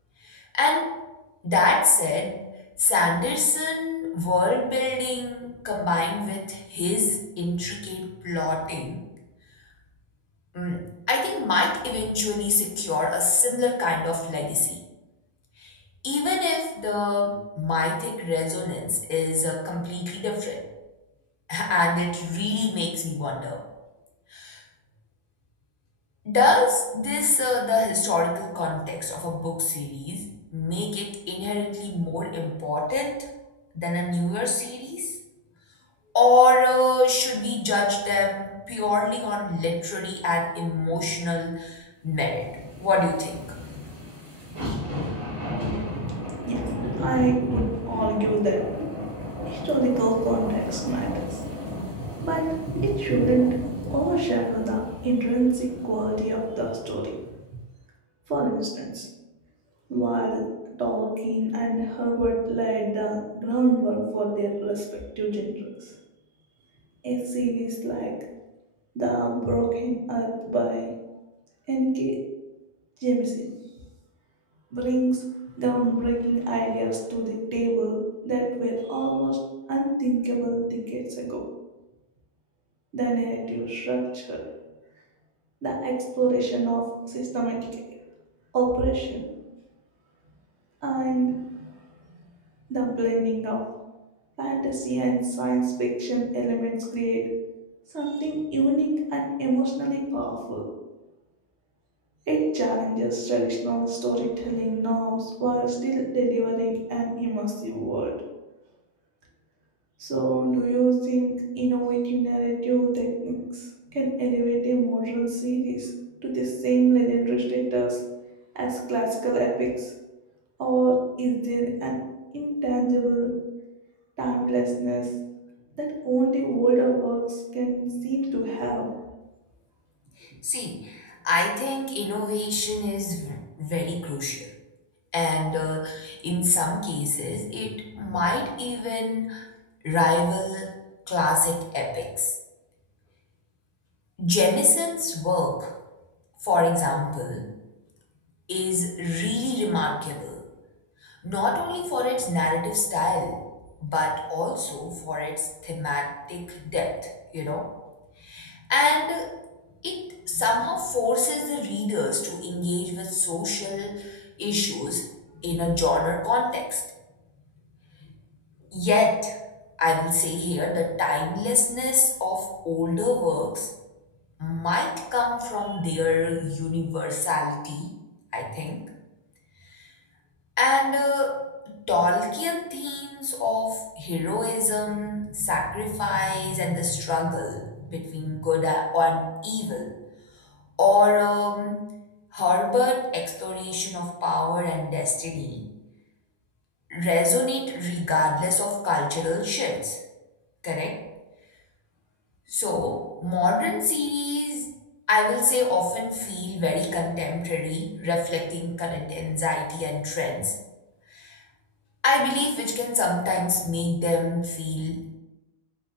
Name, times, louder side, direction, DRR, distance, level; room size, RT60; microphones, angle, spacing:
voice 1, 0.2-0.9 1.4-2.4 2.8-9.0 10.5-10.8 11.1-14.8 15.6-15.7 16.0-20.6 21.5-23.6 24.3-24.6 26.2-30.2 30.5-33.2 33.7-35.1 36.1-42.5 42.8-43.3 130.2-134.4 135.1-139.5 139.8-140.7 141.1-142.3 144.2-145.7 146.4-147.5 148.5-150.4 151.0-153.4 153.8-157.0 157.3-157.7 158.2-159.3 159.8-165.0 165.4-166.8 168.7-169.4 169.8-173.7 174.4-177.9 178.3-178.8 179.7-179.9 180.6-189.9 190.8-191.8 192.3-195.6 196.9-200.0 200.6-201.0 202.5-204.7 205.1-210.5 211.1-211.4 212.0-215.1, left 3 dB, 60° left, 1 dB, 0.8 m, -25 dB
sound 1, 42.3-56.7 57.1-57.2, left 1 dB, 30° right, 1.3 m, -33 dB
voice 2, 46.9-51.8 52.1-57.1 58.3-59.1 59.9-60.4 60.8-65.9 67.0-68.1 68.9-70.9 71.7-72.2 73.0-73.5 74.7-75.2 75.6-78.0 78.2-79.4 79.7-81.4 82.9-84.4 85.6-87.6 88.5-89.3 90.8-91.7 92.1-92.2 92.7-93.6 94.4-97.2 97.9-100.6 102.3-108.1 110.0-115.9 116.2-118.0 118.5-119.9 120.6-122.0 122.3-123.3 124.2-125.1 125.8-128.9, right 2 dB, 85° right, -1 dB, 1.1 m, -25 dB
4.1 x 2.9 x 2.6 m, 1.0 s
omnidirectional pair, 1.1 m